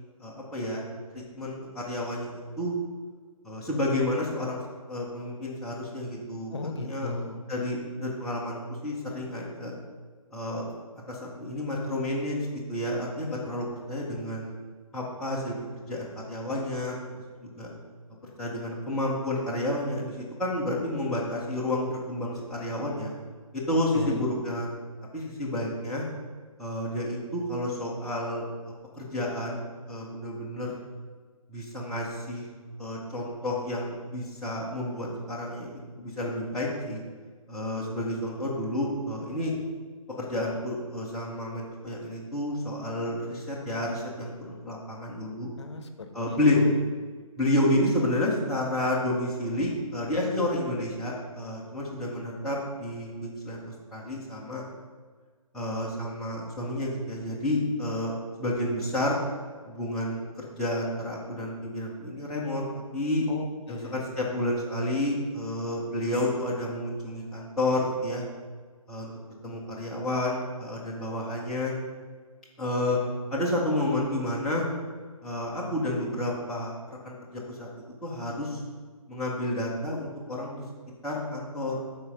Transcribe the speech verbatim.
eee, apa ya, treatment karyawannya itu, eee, sebagaimana seorang, eee, pemimpin seharusnya gitu. Oh Artinya gitu. dari dari pengalamanku sih sering ada, eee, atasanku ini micromanage gitu ya, artinya nggak terlalu percaya dengan apa hasil pekerjaan karyawannya, terus juga nggak percaya dengan kemampuan karyawannya. Di situ kan berarti membatasi ruang berkembang si karyawan ya. Itu sisi Betul. buruknya. Tapi sisi baiknya, eee, dia itu kalau soal, eee, pekerjaan, eee, bener-bener bisa ngasih, eee, contoh yang bisa membuat sekarang ini bisa lebih baik sih. Eee, sebagai contoh dulu, eee, ini pekerjaanku, eee, sama mentorku yang ini tuh soal riset ya, riset yang turun ke lapangan dulu. Ah, seperti Eee, beli itu. beliau ini sebenarnya secara domisili, eee, dia asli orang Indonesia, eee, cuman sudah menetap di Queensland, Australia sama, eee, sama suaminya gitu ya. Jadi, eee, sebagian besar hubungan kerja antara aku dan pimpinanku ini remote, tapi ya Oke. misalkan setiap bulan sekali, eee, beliau tuh ada mengunjungi kantor gitu ya, eee, untuk bertemu karyawan, eee, dan bawahannya. Eee, ada satu momen di mana, eee, aku dan beberapa rekan kerjaku saat itu tuh harus mengambil data untuk orang di sekitar kantor.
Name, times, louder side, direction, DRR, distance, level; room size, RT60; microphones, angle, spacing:
voice 1, 0.2-0.8 1.4-2.7 3.4-4.6 4.9-7.1 7.5-9.7 10.3-10.6 11.1-12.4 12.7-14.5 14.9-15.5 15.8-17.7 18.4-23.1 23.5-24.7 25.1-26.1 26.6-28.4 29.0-29.6 29.9-30.8 31.5-32.5 32.8-37.0 37.5-39.5 40.2-45.5 46.1-46.6 47.4-54.6 55.5-58.1 58.4-59.2 59.7-62.6 62.9-63.2 63.7-68.2 68.9-69.1 69.4-71.7 72.6-73.0 73.3-74.7 75.2-76.7 77.0-77.7 78.0-78.6 79.1-80.6 81.0-81.8, left 1 dB, ahead, -8 dB, 0.4 m, -30 dB
voice 2, 6.5-7.4 23.9-24.3 45.6-46.7 63.3-64.1, left 3 dB, 50° left, 8 dB, 0.8 m, -36 dB
6.9 x 4.2 x 5.2 m, 1.5 s
figure-of-eight pair, 145°, 19 cm